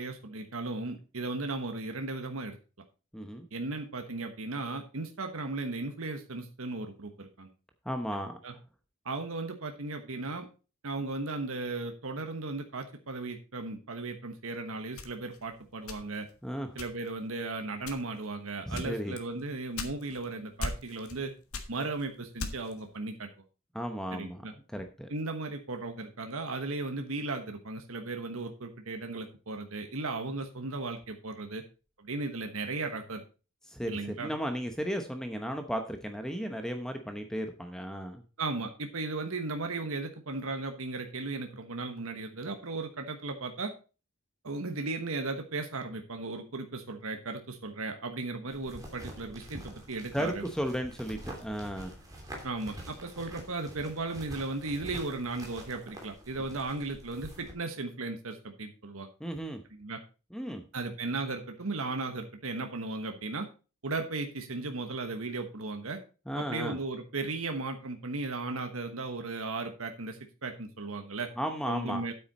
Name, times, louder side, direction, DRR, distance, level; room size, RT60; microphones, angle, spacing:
voice 1, 0.0-2.6 3.5-7.5 8.4-8.5 9.0-10.5 10.8-16.3 16.7-21.3 21.7-23.3 24.1-24.5 25.1-31.6 32.0-33.2 33.9-34.3 38.4-43.7 44.4-50.4 52.4-59.1 59.7-60.0 60.7-63.5 63.8-66.0 66.3-71.3 71.7-72.1, right 3 dB, 70° right, 6 dB, 1.3 m, -36 dB
voice 2, 3.1-3.5 7.8-8.4 16.4-16.7 18.7-19.1 23.7-25.1 33.7-33.9 34.2-38.2 50.1-51.9 59.2-59.6 60.3-60.6 66.3-66.8 71.4-72.0, equal, 5° left, 6 dB, 0.9 m, -34 dB
sound 1, 15.0-16.4 16.8-17.2 17.8-18.3 18.7-20.3 20.6-21.2 21.5-22.8, left 3 dB, 80° left, 1.7 m, -39 dB
sound 2, 48.5-57.5, right 1 dB, 15° right, 3.0 m, -46 dB
9.3 x 8.5 x 4.2 m, 0.33 s
head